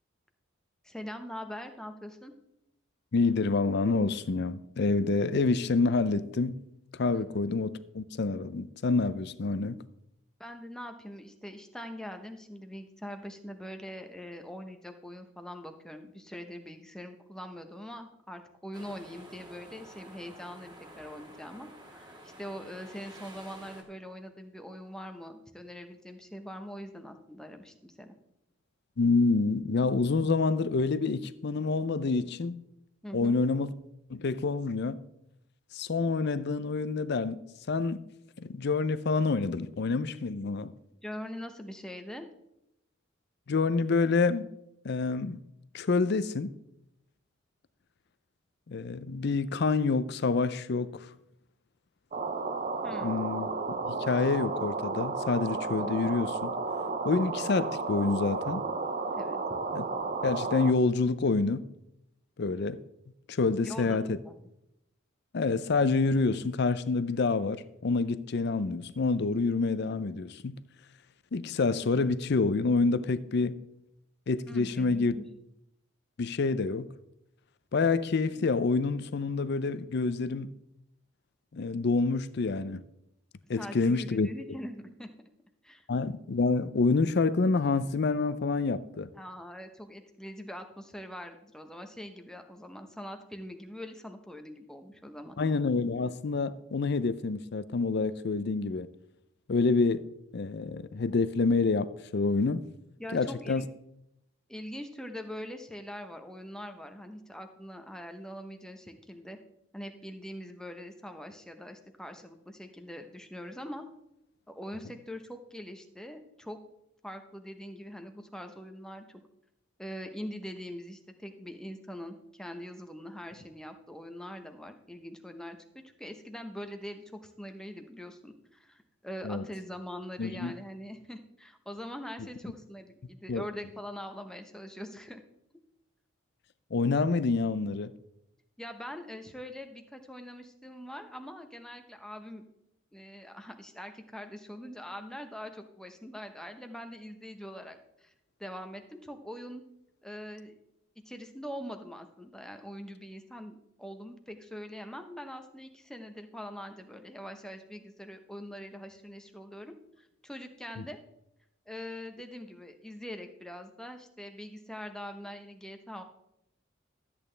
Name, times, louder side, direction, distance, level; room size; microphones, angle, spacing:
voice 1, 0.8-2.3 7.1-7.3 10.4-28.1 33.0-33.4 41.0-42.3 52.8-53.2 59.1-59.4 63.6-64.0 64.2-64.4 74.5-75.2 83.6-85.1 85.6-85.9 89.1-95.4 103.0-103.7 104.5-109.4 109.7-113.8 114.5-116.6 117.0-119.2 119.8-135.2 138.6-142.4 142.9-148.1 148.4-149.6 150.0-150.6 151.1-161.0 161.7-166.0, equal, 5° left, 0.8 m, -43 dB
voice 2, 3.1-6.6 6.9-9.8 29.0-32.6 33.1-33.7 34.1-35.0 35.7-37.4 37.7-38.0 38.4-40.7 43.5-44.5 44.8-45.4 45.7-46.5 48.7-51.1 53.0-56.5 57.0-58.6 59.7-59.8 60.2-61.7 62.4-62.8 63.3-64.2 65.3-70.6 71.3-73.6 74.3-75.2 76.2-76.9 77.7-80.5 81.5-82.8 83.5-84.3 85.9-89.1 95.4-98.9 99.5-102.7 103.1-103.6 129.2-129.4 130.2-130.5 133.3-133.4 136.7-137.9 160.8-160.9, left 4 dB, 55° left, 0.5 m, -27 dB
sound 1, 18.7-23.8, right 1 dB, 20° right, 1.6 m, -50 dB
sound 2, 52.1-60.7, right 4 dB, 35° right, 0.5 m, -33 dB
13.0 x 8.6 x 3.3 m
head